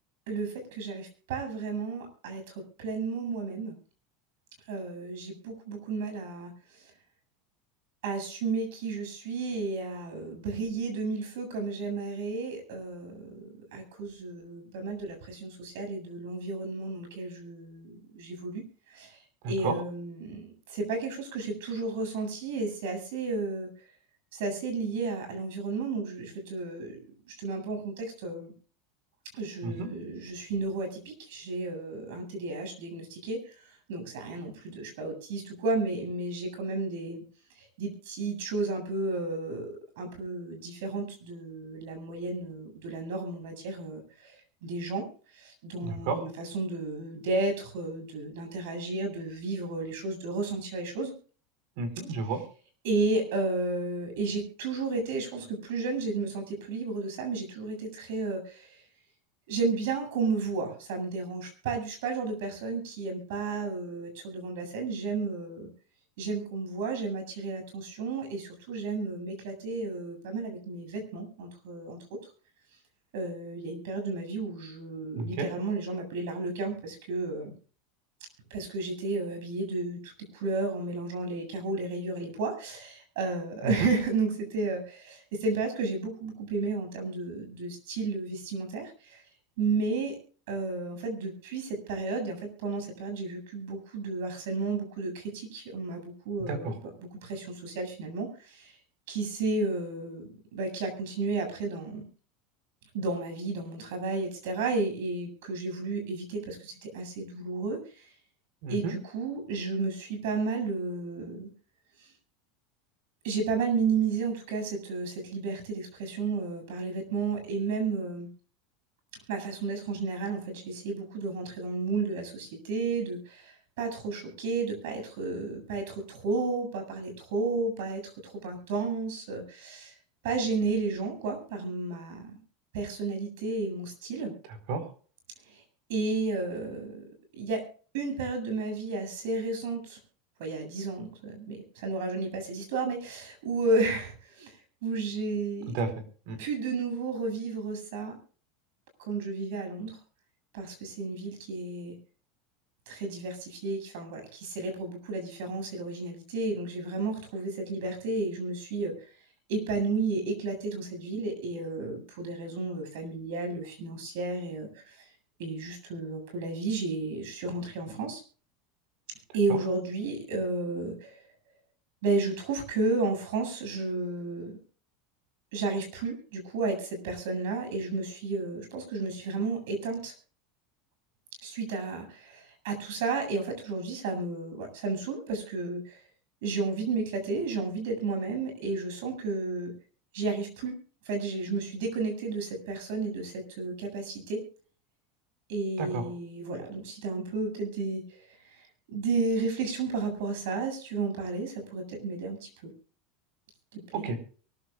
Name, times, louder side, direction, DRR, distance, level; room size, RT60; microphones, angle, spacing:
voice 1, 0.3-3.8 4.7-6.9 8.0-18.6 18.9-19.2 19.5-23.7 24.3-27.0 27.3-28.5 29.3-33.5 33.9-37.2 37.5-45.1 45.3-51.1 52.8-58.8 59.5-65.7 66.2-72.0 73.1-77.5 78.5-89.2 89.6-90.2 90.5-98.8 99.1-102.0 102.9-108.1 108.7-111.5 113.2-118.3 119.3-129.9 130.2-132.4 132.7-134.3 135.5-135.6 135.9-137.0 137.3-137.6 137.9-140.0 140.4-144.5 144.8-145.8 146.4-148.2 149.0-150.0 150.5-152.0 152.9-158.9 159.5-165.0 165.4-168.2 169.3-171.3 172.0-174.6 175.5-180.1 181.4-186.0 186.4-189.7 190.1-190.7 191.0-194.5 195.5-202.7 203.7-204.0, right 3 dB, 75° right, 5 dB, 7.8 m, -32 dB
voice 2, 19.4-19.7 29.6-29.9 45.8-46.2 51.8-52.4 75.2-75.5 83.6-83.9 96.5-96.7 108.6-108.9 134.7-134.8 145.7-145.9 146.3-146.4 195.8-196.0 203.9-204.2, right 4 dB, 60° right, 9 dB, 4.4 m, -31 dB
23.5 x 14.5 x 2.5 m, 0.41 s
supercardioid pair, 155°, 0 cm